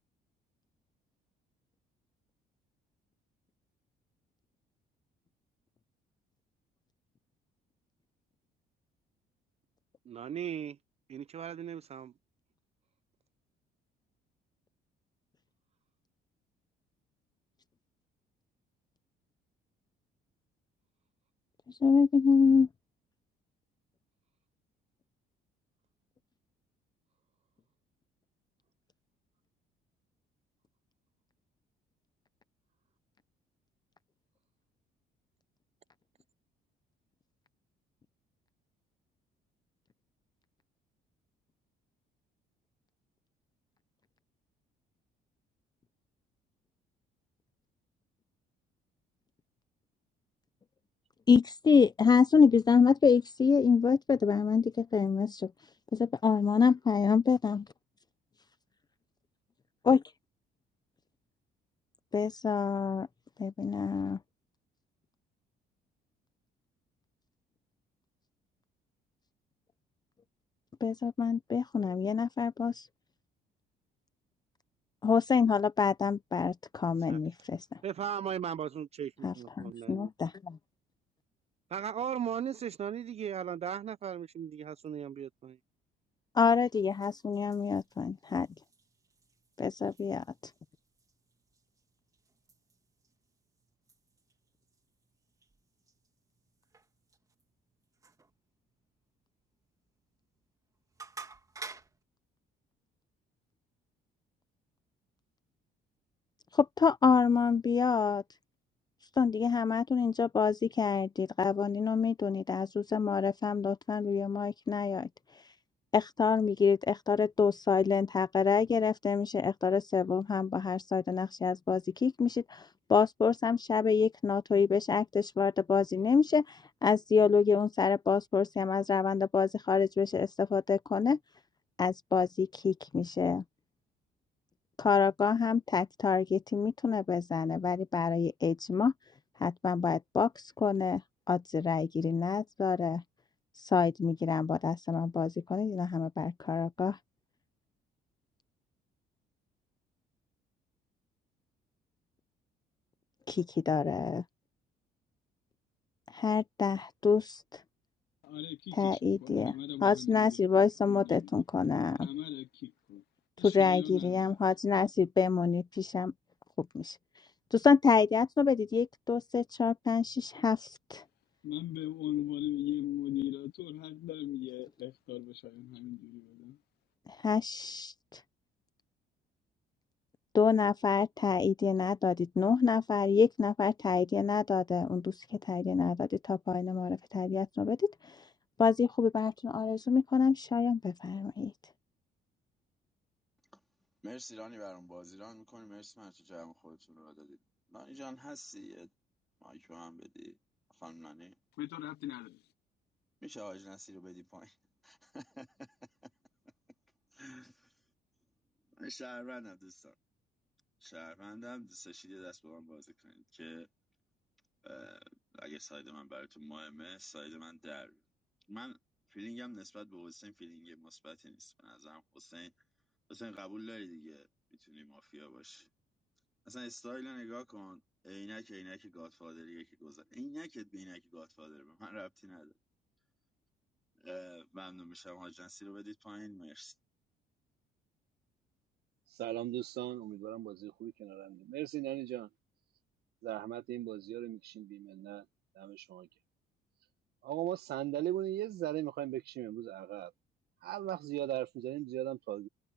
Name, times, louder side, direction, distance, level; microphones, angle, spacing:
voice 1, 10.1-10.8 11.1-12.1 77.1-77.2 77.8-80.1 81.7-85.6, right 9 dB, 40° right, 0.5 m, -37 dB
voice 2, 21.8-22.7 51.3-55.5 55.9-57.7 59.9-60.0 62.1-63.1 63.4-64.2 70.8-72.9 75.0-77.8 79.2-80.6 86.3-88.5 89.6-90.2 106.5-108.2 109.2-115.1 115.9-131.2 131.8-133.4 134.8-138.9 139.4-141.0 141.3-143.0 143.6-147.0 153.3-154.2 156.1-157.6 158.7-159.5 159.8-162.1 163.4-166.1 166.6-167.0 167.5-171.0 177.2-178.2 180.3-188.3 188.6-191.5, left 6 dB, 25° left, 0.5 m, -27 dB
sound 1, 86.7-102.0, right 4 dB, 20° right, 2.1 m, -54 dB
voice 3, 158.2-160.4 160.9-161.3 162.0-163.0 163.4-164.4 171.4-176.6 201.6-202.4, left 14 dB, 75° left, 0.8 m, -38 dB
voice 4, 194.0-197.4 197.7-198.9 199.4-200.4 200.7-201.4 203.2-204.6 204.8-206.1 207.1-207.8 208.7-209.9 210.8-213.7 214.6-218.0 218.5-218.8 219.1-222.5 223.1-224.3 224.6-225.7 226.5-232.5 234.0-236.7, equal, ahead, 3.7 m, -50 dB
voice 5, 239.1-242.3 243.2-245.2 245.5-246.1 247.2-250.1 250.6-252.5, right 13 dB, 70° right, 1.4 m, -38 dB
cardioid pair, 110°, 17 cm